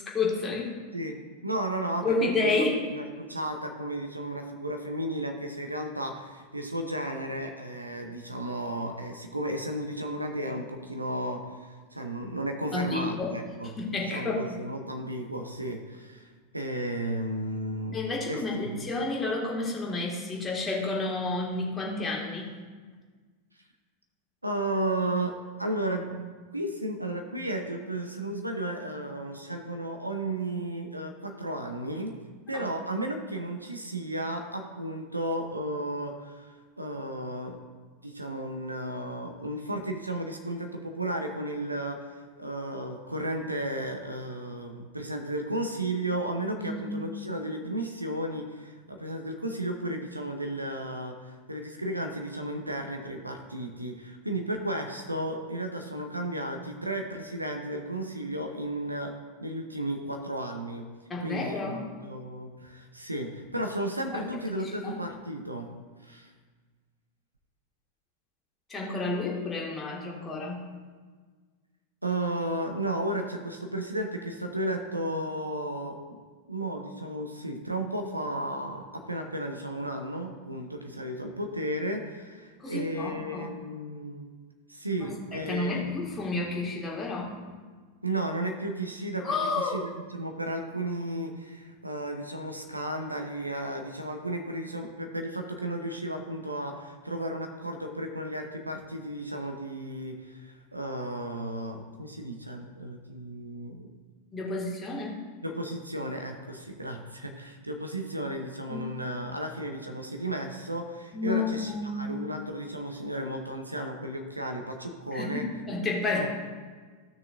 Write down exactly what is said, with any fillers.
Scusami. Sì. No, no, no, What did appunto they viene applicata come diciamo una figura femminile, anche se in realtà il suo genere, ehm, diciamo, ehm, siccome essendo diciamo una gay è un pochino cioè n non è confermato, Ambiguo. ecco, diciamo Ecco. così, molto ambiguo, sì. E Ehm, invece e come sì. lezioni loro come sono messi? Cioè scelgono ogni quanti anni? Uhm, allora qui sem allora qui è uhm, se non sbaglio è uhm, scelgono ogni, uhm, quattro anni, Ah. però a meno che non ci sia appunto, uhm, uhm, diciamo un un forte diciamo discontento popolare con il, uhm, corrente, uhm, Presidente del Consiglio, o a meno che appunto non Mh-mh. ci siano delle dimissioni al Presidente del Consiglio, oppure diciamo del delle discrepanze diciamo interne tra i partiti. Quindi per questo in realtà sono cambiati tre presidenti del Consiglio in negli ultimi quattro anni. Quindi, Davvero? uhm, sì, però sono sempre Quante tutti dello stesso persone? partito. C'è ancora lui oppure un altro ancora? Uhm, no, ora c'è questo presidente che è stato eletto, mo' diciamo sì, tra un po' fa appena appena diciamo un anno, appunto, che è salito al potere. Così poco? Ehm, sì, Aspetta, non è più ehm Fumio Kishida, vero? No, non è più Kishida perché Kishida diciamo per alcuni, uhm, diciamo scandali, ehm, diciamo alcuni quelli diciam pe per il fatto che non riusciva appunto a trovare un accordo pure con gli altri partiti diciamo di uhm, come si dice? Uhm, di Di opposizione? di opposizione, ecco sì, grazie. Di opposizione diciamo non Mh. alla fine diciamo si è dimesso e ora c'è Shibari, un No. altro diciamo signore molto anziano con gli occhiali, paciuccone, Quante che pare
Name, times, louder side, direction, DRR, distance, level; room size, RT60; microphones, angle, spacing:
voice 1, 0.1-0.8 2.0-2.8 12.7-13.3 13.8-14.4 17.9-22.5 32.5-32.7 46.6-47.1 61.1-61.9 64.1-64.2 64.6-65.0 68.7-70.7 82.6-83.6 85.0-87.4 89.2-89.8 104.3-105.2 108.7-108.9 111.1-112.2 115.1-116.3, left 3 dB, 20° left, -2 dB, 1.9 m, -30 dB
voice 2, 1.4-2.1 2.4-2.5 2.9-13.7 14.1-18.0 18.3-18.8 24.4-25.3 25.6-32.1 32.5-37.6 38.0-59.1 59.4-60.9 61.2-65.7 66.0-66.3 72.0-76.2 76.5-84.2 84.7-86.0 88.0-103.9 105.4-115.4 116.1-116.3, right 1 dB, 85° right, 4 dB, 0.8 m, -34 dB
15.0 x 6.5 x 2.6 m, 1.5 s
figure-of-eight pair, 90°, 0 cm